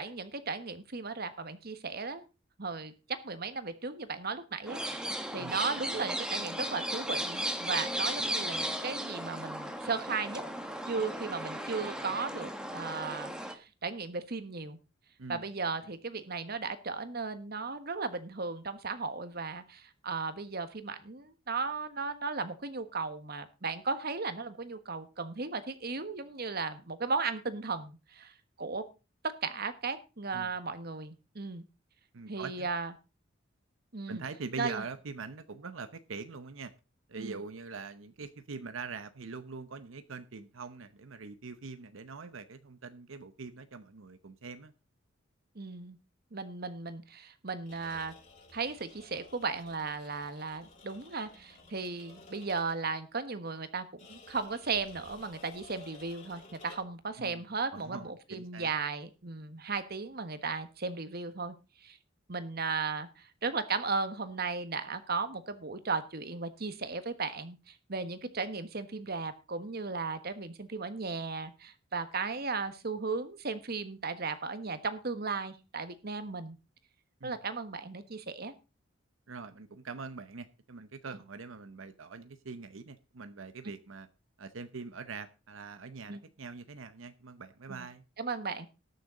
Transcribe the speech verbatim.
Những cái trải nghiệm phim ở rạp mà bạn chia sẻ đó, hồi chắc mười mấy năm về trước như bạn nói lúc nãy á, thì nó đúng là những cái trải nghiệm rất là thú vị và nó giống như là những cái gì mà mình sơ khai nhất, chưa khi mà mình chưa có được, ờ, trải nghiệm về phim nhiều. Và Ừm. bây giờ thì cái việc này nó đã trở nên nó rất là bình thường trong xã hội và, ờ, bây giờ phim ảnh nó nó nó là một cái nhu cầu mà bạn có thấy là nó là một cái nhu cầu cần thiết và thiết yếu, giống như là một cái món ăn tinh thần của tất cả các, Ừm. ờ, mọi người. Ừm, Ừm, ủa, thì, ch à Mình ừm, thấy thì bây giờ đây á, phim ảnh nó cũng rất là phát triển luôn á nha. Ví dụ Ừm. như là những cái cái phim mà ra rạp thì luôn luôn có những cái kênh truyền thông nè, để mà review phim nè, để nói về cái thông tin cái bộ phim đó cho mọi người cùng xem á. Ừm, mình mình mình mình, à, thấy sự chia sẻ của bạn là là là đúng ha. Thì bây giờ là có nhiều người người ta cũng không có xem nữa mà người ta chỉ xem review thôi, người ta không có xem Ừm, hết một cái bộ chính phim xác. dài, ừm, hai tiếng mà người ta xem review thôi. Mình, à, rất là cảm ơn hôm nay đã có một cái buổi trò chuyện và chia sẻ với bạn về những cái trải nghiệm xem phim rạp, cũng như là trải nghiệm xem phim ở nhà và cái, a, xu hướng xem phim tại rạp và ở nhà trong tương lai tại Việt Nam mình. Rất là Ừm. cảm ơn bạn đã chia sẻ. Rồi, mình cũng cảm ơn bạn nè, đã cho mình cái cơ Ừm. hội để mà mình bày tỏ những cái suy nghĩ nè của mình về cái Ừm. việc mà, ờ, xem phim ở rạp, à, là ở nhà nó Ừm. khác nhau như thế nào nha. Cảm ơn bạn, bye Ừm, bye. cảm ơn bạn.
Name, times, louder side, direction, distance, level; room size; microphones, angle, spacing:
voice 1, 0.0-2.3 2.6-5.1 5.3-10.4 10.9-14.8 15.3-28.3 28.6-28.8 29.2-31.6 32.3-32.9 33.9-34.2 34.6-34.8 37.2-37.4 45.5-46.0 46.3-48.1 48.5-61.5 61.8-62.0 62.3-76.6 77.2-78.5 86.1-86.2 87.7-87.9 88.2-88.7, right 4 dB, 50° right, 1.3 m, -36 dB
sound 1, 4.7-13.5, right 1 dB, 5° right, 1.3 m, -36 dB
voice 2, 5.4-6.0 8.2-8.3 15.2-15.5 15.8-15.9 30.3-30.5 32.1-32.7 34.1-36.7 37.1-44.7 57.2-57.5 57.7-58.7 77.2-77.4 79.3-84.1 84.4-88.0, right 4 dB, 85° right, 0.8 m, -43 dB
sound 2, 47.6-52.9 54.0-57.1, left 3 dB, 40° left, 5.9 m, -54 dB
19.0 x 6.7 x 3.8 m
head